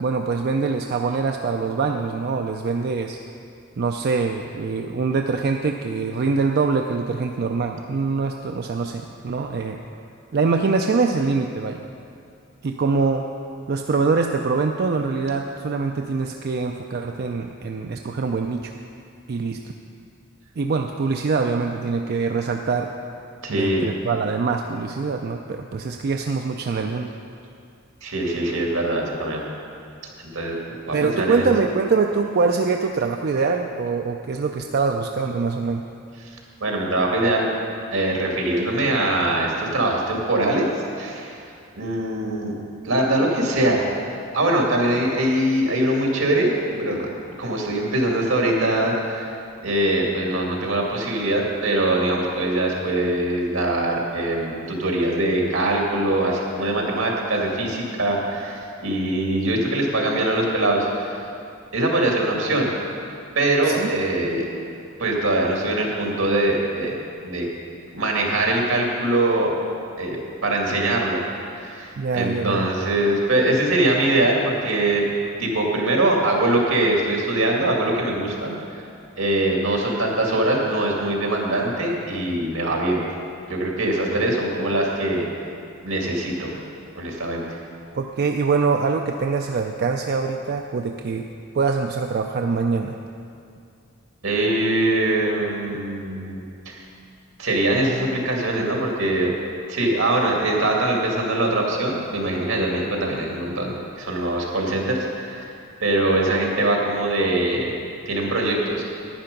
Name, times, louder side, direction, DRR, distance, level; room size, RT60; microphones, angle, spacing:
voice 1, 0.0-3.2 3.8-9.8 10.3-11.8 12.6-13.3 13.7-18.7 19.3-19.7 20.6-22.9 23.5-27.1 30.9-35.9 63.6-63.9 72.0-72.7 87.9-91.3 91.5-93.0, right 4 dB, 50° right, 4 dB, 0.4 m, -24 dB
voice 2, 23.4-23.9 28.0-29.4 30.3-30.6 30.9-31.5 36.2-36.4 36.6-37.5 37.9-40.7 41.0-41.4 41.8-42.5 42.8-43.8 44.3-47.1 47.4-49.3 49.6-61.2 61.7-62.7 63.4-64.4 65.0-67.0 67.2-67.5 67.9-69.5 70.0-71.2 71.6-75.1 75.4-78.5 79.2-83.0 83.5-85.3 85.8-86.5 87.0-87.4 94.2-96.8 97.4-99.3 99.7-105.5 105.8-107.7 108.1-108.8, right 1 dB, 80° right, -1 dB, 2.1 m, -22 dB
10.0 x 9.7 x 5.2 m, 2.5 s
head